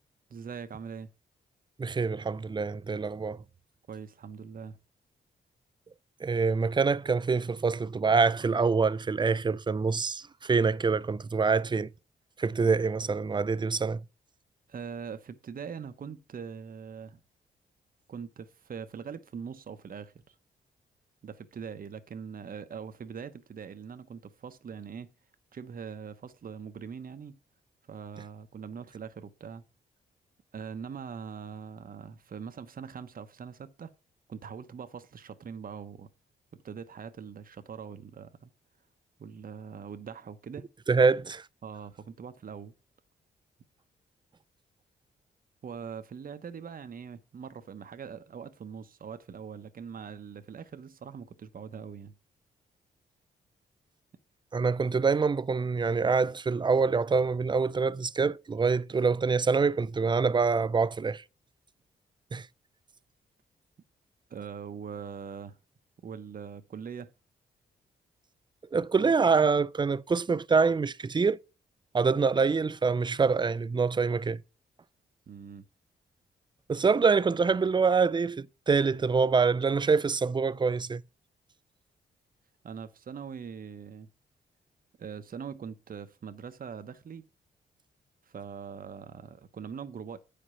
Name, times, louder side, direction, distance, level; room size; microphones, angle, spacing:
voice 1, 0.3-1.1 3.9-4.8 14.7-17.2 18.1-20.3 21.2-25.1 25.5-27.4 27.9-29.6 30.5-33.9 34.3-36.1 36.5-38.5 39.2-40.7 41.6-42.7 45.6-52.1 64.3-65.5 66.0-67.1 75.3-75.6 82.6-84.1 85.0-87.2 88.3-90.2, right 6 dB, 50° right, 0.9 m, -42 dB
voice 2, 1.8-3.4 6.2-11.9 12.4-14.0 40.9-41.4 54.5-61.2 62.3-62.5 68.7-71.4 71.9-74.4 76.7-81.0, right 4 dB, 25° right, 0.5 m, -25 dB
8.4 x 5.1 x 5.5 m
supercardioid pair, 55°, 19 cm